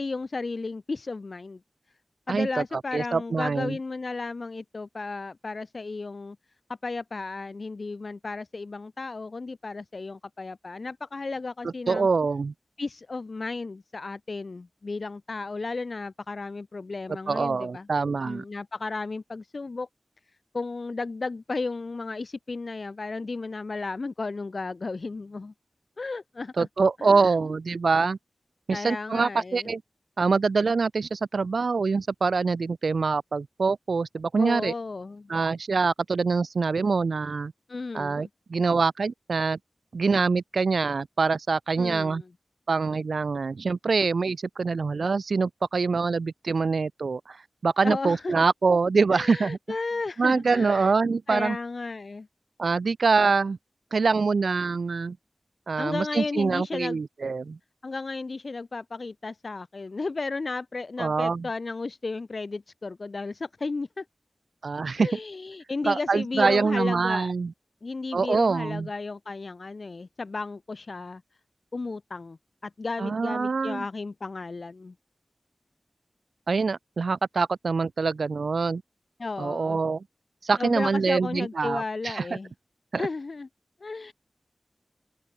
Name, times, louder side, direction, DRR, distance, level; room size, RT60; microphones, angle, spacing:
voice 1, 0.0-1.6 2.3-6.4 6.8-12.1 12.8-17.9 18.2-19.9 20.5-25.5 26.0-26.7 27.0-27.4 28.7-29.7 34.4-35.3 37.7-38.3 41.8-42.3 47.8-48.3 49.1-50.9 51.3-52.3 55.8-57.0 57.8-64.0 65.0-67.3 67.8-71.2 71.7-74.9 79.2-79.8 80.6-82.5 83.0-83.5 83.8-84.1, left 3 dB, 60° left, 7.8 m, -34 dB
voice 2, 2.3-3.8 11.9-12.5 17.3-18.4 26.6-28.2 28.7-29.8 30.2-34.7 35.3-37.5 37.9-39.6 39.9-42.2 42.7-47.4 47.6-49.6 50.2-51.6 52.6-53.6 53.9-55.2 55.7-57.6 61.0-61.5 64.6-65.1 65.8-67.5 68.1-68.9 73.0-73.8 76.5-78.8 79.4-80.0 80.4-82.2 82.9-83.1, right 4 dB, 85° right, 6.7 m, -25 dB
open air
wide cardioid pair, 80°, 0 cm